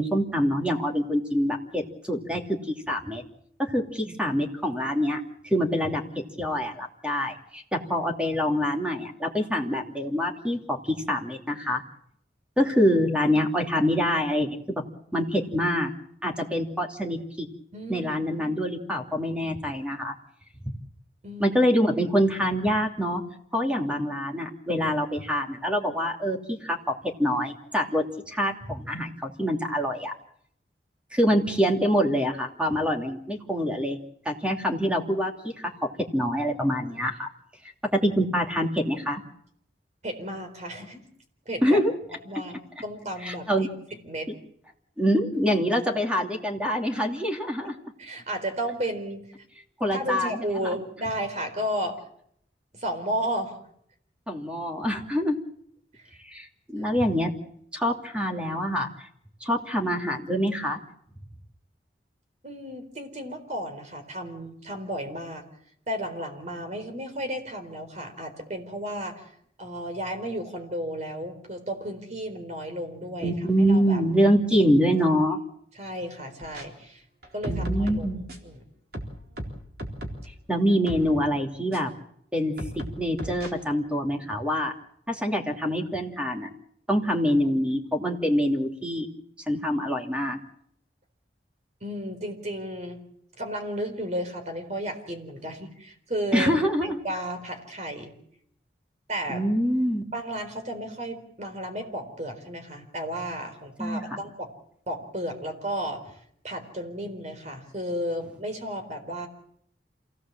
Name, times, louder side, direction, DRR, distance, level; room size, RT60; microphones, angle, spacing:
voice 1, 0.0-3.2 3.6-6.0 6.4-11.8 12.6-14.8 15.1-15.9 16.2-17.5 17.9-20.1 21.4-23.2 23.5-30.1 31.1-37.3 37.8-39.2 41.6-41.9 43.2-43.7 45.0-47.7 49.8-50.4 54.3-55.4 56.3-57.3 57.7-58.9 59.4-60.8 73.2-75.4 77.5-78.2 80.5-81.9 82.3-84.7 85.1-86.5 86.9-89.1 89.5-90.4 96.3-97.0 99.3-100.0 103.8-104.2, equal, 5° right, 1 dB, 2.8 m, -25 dB
voice 2, 17.7-18.1 21.2-21.6 40.0-41.0 41.5-41.8 42.2-43.5 44.0-44.3 46.8-47.0 48.0-49.4 49.9-52.0 52.7-53.6 55.9-56.2 56.7-56.9 62.4-65.4 65.9-69.2 69.6-73.3 73.7-74.3 75.7-77.0 77.3-78.1 78.4-78.6 91.8-93.0 93.4-96.5 96.8-98.1 99.1-99.4 100.1-104.5 104.9-106.1 106.4-109.3, equal, 40° right, 6 dB, 4.3 m, -33 dB
sound 1, 76.4-76.6 77.2-78.5 78.9-80.3 80.9-81.1 81.7-81.8 82.6-83.5, equal, 60° right, 4.0 m, -34 dB
27.5 x 18.0 x 7.5 m, 0.69 s
head